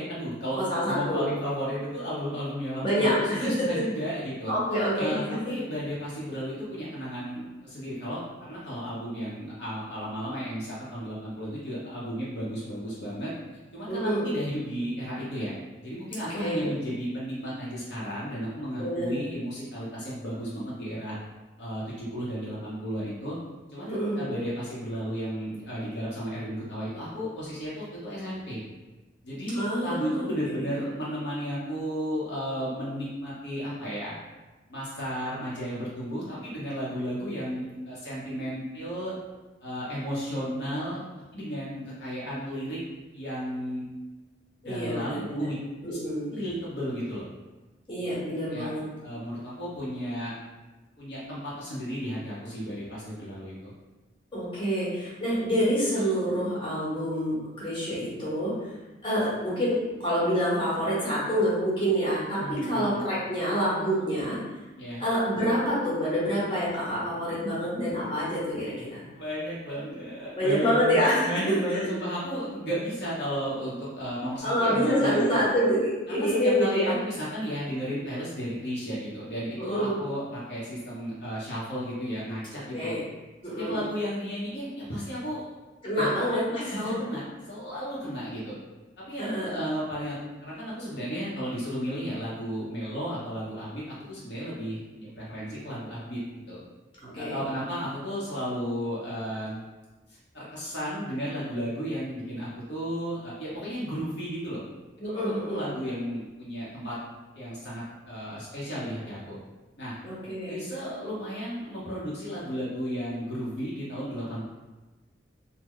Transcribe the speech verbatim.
Aduh kalau Proposal satu. ngeluarin favorit itu album-album yang lama Banyak. juga su suka juga gitu. Oke oke. Eee, tapi Badai Pasti Berlalu itu punya kenangan sendiri kalau karena kalau album yang a lama-lama yang misalkan tahun delapan puluh itu juga albumnya bagus-bagus banget, cuman kan aku Mhm. tidak hidup di era itu ya. Jadi mungkin aku hanya Oke. menjadi penikmat aja sekarang dan aku Bener. mengakui musikalitas yang bagus banget di era, eee, tujuh puluh dan delapan puluhan itu. Cuman ketika Mhm. Badai Pasti Berlalu yang, eee, digarap sama Erwin Gutawa itu aku posisinya tuh waktu itu SMP. Jadi lagu itu Oh, bener-bener oke. menemani aku, eee, menikmati apa ya, masa remaja yang bertumbuh tapi dengan lagu-lagu yang, eee, sentimentil, eee, emosional, tapi dengan kekayaan lirik yang Iya, bener dalam, bener, puitis, mhm. relatable gitu loh. Iya, Itu bener kayak, banget. eee, menurut aku punya punya tempat tersendiri di hati aku sih Badai Pasti Berlalu itu. Oke. Nah, dari seluruh album Chrisye itu, eee, mungkin kalau bilang favorit satu nggak mungkin ya, tapi Mhm kalau mhm. track-nya, lagunya, Iya. eee, berapa tuh? Ada berapa yang Kakak favorit banget dan apa aja tuh kira-kira? Banyak banget Banyak banyak banget ya? banyak banget sumpah aku nggak bisa kalau untuk, eee, nomor Oh, satu nggak yang bisa mana satu-satu tuh i karena ininya setiap gitu kali ya? aku misalkan ya dengerin playlist dari Chrisye gitu dan itu Mhm. aku pakai sistem, eee, shuffle gitu ya, ngacak gitu. Oke, Setiap mhm. lagu yang dia nyanyiin ya pasti aku Kena nggak tahu banget. kenapa selalu kena selalu kena gitu. Tapi yang, Heeh. eee, paling aku karena kan aku sebenarnya kalau disuruh milih ya lagu mellow atau lagu up-beat aku tuh sebenarnya lebih punya preferensi ke lagu up-beat gitu. Nggak tahu Oke. kenapa aku tuh selalu, eee, terkesan dengan lagu-lagu yang bikin aku tuh, eee, ya pokoknya groovy gitu loh. Itu menurut Mhm aku tuh mhm. lagu yang punya tempat yang sangat, eee, spesial di hati aku. Nah, Oke. Chrisye lumayan memproduksi lagu-lagu yang groovy di tahun delapan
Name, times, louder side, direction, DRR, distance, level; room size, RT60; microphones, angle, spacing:
voice 1, 0.0-13.3 13.7-15.5 15.8-21.2 21.6-23.4 23.7-28.6 29.2-34.2 34.7-39.1 39.6-41.0 41.3-42.8 43.1-43.9 44.6-45.5 45.9-46.0 46.3-47.2 48.3-48.7 49.0-50.3 51.0-53.7 62.4-63.0 64.8-65.0 69.1-75.4 76.1-82.9 83.4-85.4 85.8-86.1 86.4-88.6 89.0-96.2 96.5-96.6 97.1-99.6 100.3-104.6 105.0-105.2 105.5-107.0 107.3-109.4 109.8-109.9 110.5-114.4, equal, 65° left, -8 dB, 0.8 m, -33 dB
voice 2, 0.6-1.3 2.8-3.8 4.5-5.2 13.9-14.3 16.3-16.8 18.8-19.3 23.9-24.2 29.5-30.5 44.6-45.5 45.8-46.3 47.9-48.8 54.3-58.7 59.0-64.4 65.0-69.0 70.4-71.1 71.7-71.9 74.4-77.0 79.6-80.0 82.7-83.0 83.4-83.8 85.8-86.8 89.2-89.6 97.0-97.4 105.0-105.7 110.0-110.6, equal, 30° left, -8 dB, 1.1 m, -27 dB
3.1 x 2.1 x 3.7 m, 1.2 s
head